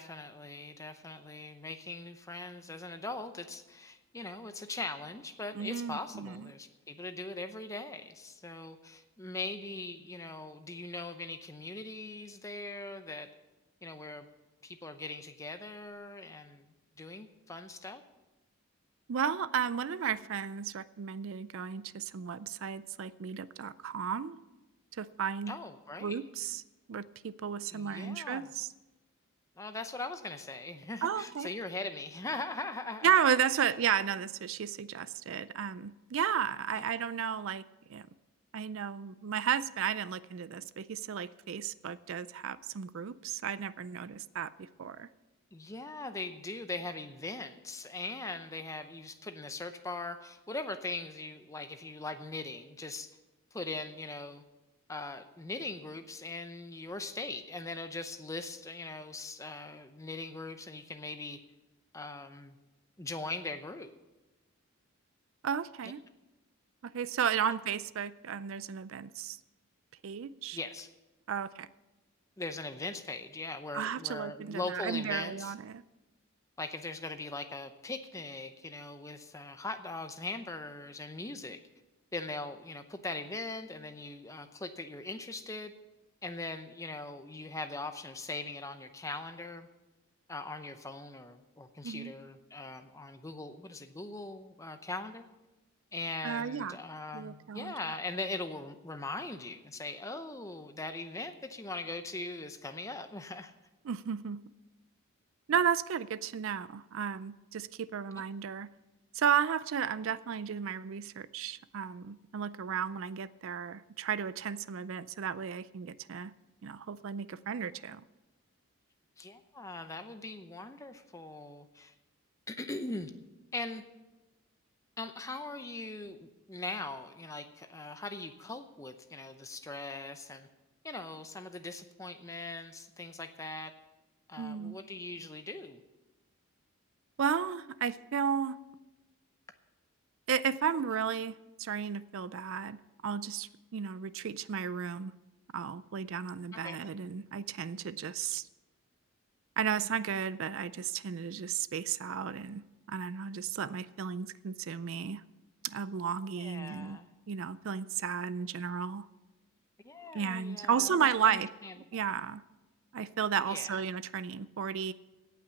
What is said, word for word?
Definitely, definitely making new friends as an adult, it's, you know, it's a challenge, but it's Mhm, possible. mhm. There's people that do it every day. So maybe, you know, do you know of any communities there that, you know, where people are getting together and doing fun stuff? Well, um, one of our friends recommended going to some websites like meetup dot com to find Oh, great. groups with people with similar Yeah. interests. Oh, that's what I was going to say. Oh, So okay. you're ahead of me. Yeah, well, that's what yeah, no, that's what she suggested. Um, yeah, I I don't know, like, yeah, I know my husband I didn't look into this, but he said, like, Facebook does have some groups. I never noticed that before. Yeah, they do. They have events and they have, you just put in the search bar, whatever things you like. If you like knitting, just put in, you know, uh, knitting groups in your state, and then it'll just list, you know, s- uh, knitting groups, and you can maybe um, join their group. Oh, Yeah. okay. Okay, so and on Facebook, um, there's an events page? Yes, Oh, okay. there's an events page. Yeah, I'll where have to look where into that. local I'm barely events. on it. Like if there's going to be like a picnic, you know, with uh, hot dogs and hamburgers and music, then they'll, you know, put that event, and then you uh, click that you're interested. And then, you know, you have the option of saving it on your calendar, uh, on your phone or, or Mhm. computer, um, on Google, what is it? Google uh, Calendar. Uh, And yeah, Google um, Calendar. yeah, and then it'll re- remind you and say, oh, that event that you want to go to is coming up. No, that's good, good to know. Um, just keep a Yeah. reminder. So I'll have to I'm definitely do my research, um, and look around when I get there, try to attend some events so that way I can get to, you know, hopefully make a friend or two. Yeah, that would be wonderful. And um, how are you now? You know, like, uh, how do you cope with, you know, the stress and, you know, some of the disappointments, things like that? Uh, what do Mm. you usually do? Well, I feel I if I'm really starting to feel bad, I'll just, you know, retreat to my room. I'll lay down on the Okay. bed, and I tend to just I know it's not good, but I just tend to just space out and, I don't know, just let my feelings consume me of longing and, Yeah. you know, feeling sad in general. Yeah. And Yeah. also my That's life. understandable. Yeah. I feel that also, Yeah. you know, turning forty.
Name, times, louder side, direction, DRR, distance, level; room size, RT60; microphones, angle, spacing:
voice 1, 0.0-13.3 13.8-14.3 14.6-16.7 17.0-18.0 25.5-26.2 27.7-28.5 29.6-33.1 45.5-53.2 53.5-54.4 54.9-61.4 61.9-62.6 63.0-63.9 70.5-70.9 72.4-75.5 76.6-81.6 82.1-85.7 86.2-89.7 90.3-95.2 95.9-103.5 119.2-121.9 122.5-123.1 123.5-123.8 125.0-130.5 130.8-133.7 134.3-135.8 146.5-146.8 156.4-157.1 159.8-161.7 163.5-163.8, left 2 dB, 15° left, 9 dB, 0.7 m, -41 dB
voice 2, 5.5-6.5 19.1-24.4 25.0-25.6 26.0-26.6 26.9-28.7 31.0-31.5 33.0-37.6 37.9-38.1 38.5-45.1 65.4-66.0 66.8-69.4 70.0-70.6 71.3-71.7 73.7-75.8 91.8-92.1 96.2-96.8 97.1-97.7 103.8-104.4 105.5-108.7 109.1-116.3 116.6-118.0 134.4-134.8 137.2-138.6 140.3-145.1 145.5-148.4 149.6-152.6 152.9-155.2 155.6-157.0 157.3-159.1 160.1-161.5 161.9-162.4 162.9-164.9, right 7 dB, 65° right, 17 dB, 0.4 m, -33 dB
17.0 x 5.9 x 7.1 m, 1.1 s
head